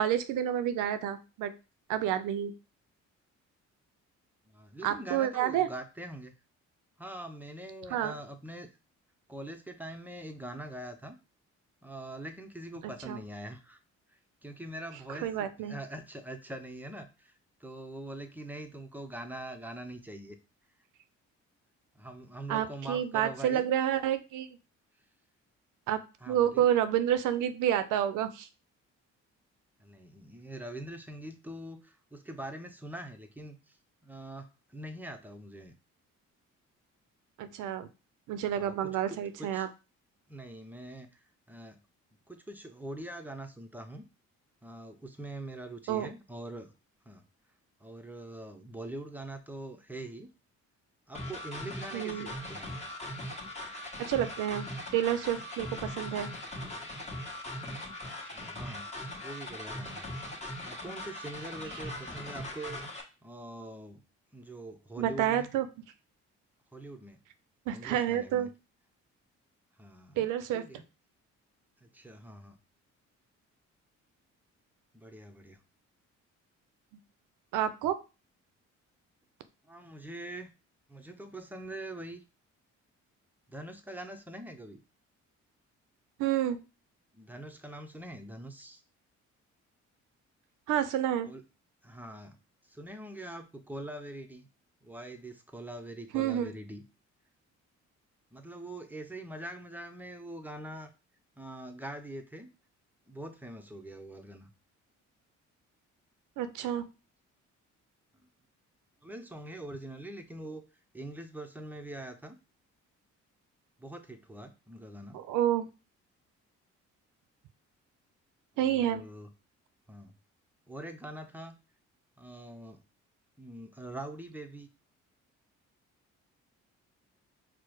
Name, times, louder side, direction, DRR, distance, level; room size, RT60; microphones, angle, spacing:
voice 1, 0.0-1.5 1.9-2.5 4.8-5.7 7.9-8.1 12.8-13.2 15.1-15.8 22.5-24.6 25.9-26.0 26.3-28.5 37.4-37.9 38.3-39.7 45.9-46.1 51.9-52.3 54.0-54.6 54.9-56.3 65.0-65.7 67.7-68.5 70.2-70.6 77.5-78.0 86.2-86.6 90.7-91.3 96.1-96.6 106.4-106.8 115.1-115.7 118.6-119.0, right 11 dB, 85° right, 11 dB, 0.5 m, -29 dB
voice 2, 4.5-6.3 7.0-8.7 9.3-11.2 11.8-13.8 14.4-20.4 22.0-23.7 26.2-26.6 29.8-33.8 34.0-35.7 38.6-39.7 40.3-41.8 42.3-44.0 44.6-46.7 47.1-47.2 47.8-50.3 51.1-52.7 58.0-58.9 59.2-60.1 60.6-62.8 63.2-64.0 64.3-65.5 66.7-67.2 67.7-68.5 69.8-70.3 70.5-70.8 71.8-72.6 74.9-75.6 79.6-80.5 80.9-82.2 83.5-84.8 87.1-88.8 91.3-91.4 91.8-92.4 92.7-94.5 94.8-96.8 98.3-100.9 101.4-102.5 103.1-104.5 109.0-110.6 110.9-112.4 113.8-115.2 118.6-119.3 119.9-120.1 120.7-121.6 122.2-122.8 123.4-124.7, right 1 dB, 5° right, 6 dB, 0.6 m, -43 dB
sound 1, 51.1-63.0, left 1 dB, 20° left, 1.3 m, -40 dB
4.6 x 2.1 x 4.6 m, 0.31 s
cardioid pair, 90°, 30 cm